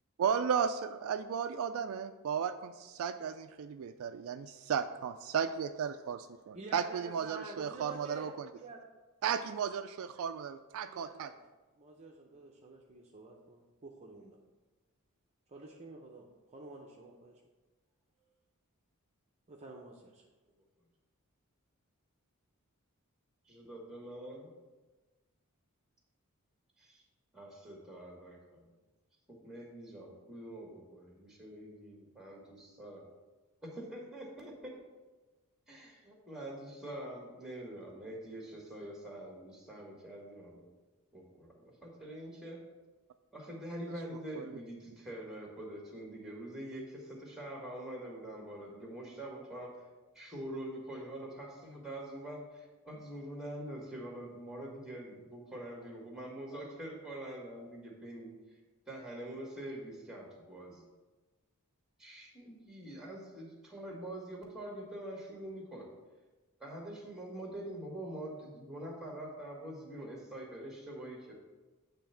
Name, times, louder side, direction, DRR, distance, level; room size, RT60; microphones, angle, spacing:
voice 1, 0.2-6.2 6.5-8.5 9.2-11.3 44.4-44.5, right 7 dB, 65° right, 9 dB, 0.3 m, -34 dB
voice 2, 6.5-8.3 8.6-8.8 10.9-11.4 11.8-14.4 15.5-17.4 19.5-20.3, right 3 dB, 30° right, -1 dB, 0.6 m, -49 dB
voice 3, 23.4-24.5 26.8-27.0 27.3-28.7 29.3-33.0 33.8-34.8 35.7-40.7 41.1-42.6 43.3-49.7 50.1-58.3 58.9-60.9 62.0-65.9 66.6-71.3, right 1 dB, 5° right, -1 dB, 1.6 m, -45 dB
8.5 x 3.4 x 5.6 m, 1.2 s
head